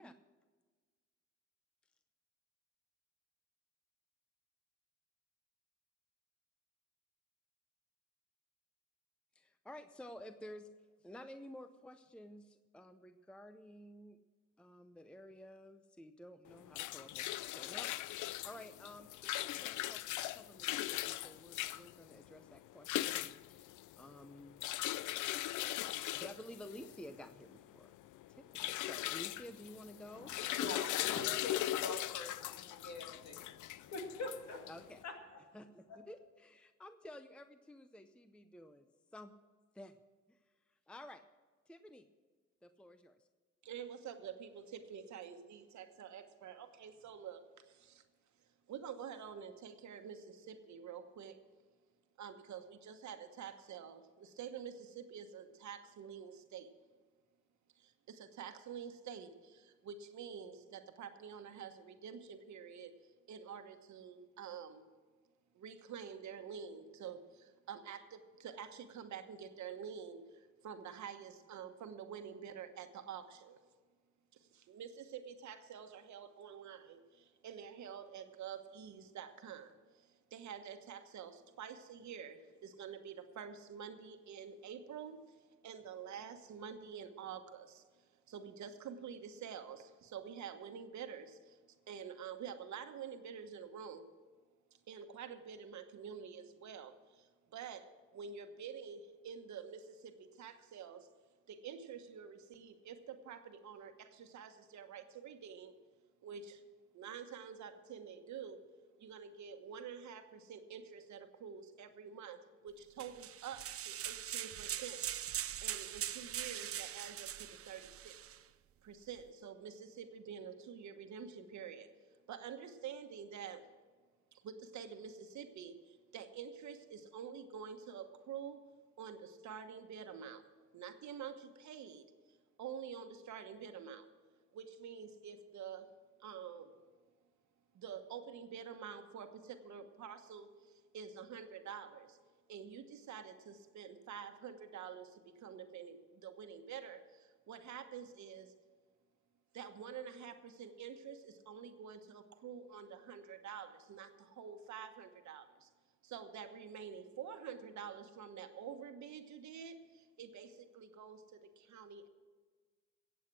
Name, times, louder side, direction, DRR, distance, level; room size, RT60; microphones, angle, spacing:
voice 1, 9.3-10.7 11.0-14.2 14.6-17.9 18.4-20.0 20.3-24.6 26.1-27.9 28.3-30.3 34.7-35.0 35.5-38.9 39.1-39.3 39.7-39.9 40.3-40.4 40.9-41.2 41.7-42.1 42.6-43.2, left 1 dB, 5° left, 10 dB, 0.6 m, -53 dB
Dumping Soup Into Toilet, 16.5-35.0, left 15 dB, 80° left, 0.5 m, -40 dB
voice 2, 30.1-34.7 35.0-35.1, left 2 dB, 60° left, 3 dB, 2.5 m, -44 dB
voice 3, 43.6-48.0 48.7-51.4 52.2-56.7 57.8-64.8 65.5-73.6 74.3-85.4 85.6-87.8 88.3-91.6 91.9-94.1 94.9-97.9 98.1-101.1 101.5-105.7 106.2-106.6 106.9-108.6 109.0-115.0 115.6-118.4 118.8-121.9 122.3-123.7 124.3-128.6 129.0-130.4 130.7-132.1 132.6-134.1 134.5-135.9 136.2-136.7 137.7-142.2 142.5-148.5 149.5-155.7 156.0-162.1, right 7 dB, 70° right, 7 dB, 1.2 m, -48 dB
sound 1, 113.0-118.4, right 11 dB, 50° right, 0.6 m, -42 dB
15.0 x 8.4 x 6.2 m, 1.4 s
cardioid pair, 90°, 30 cm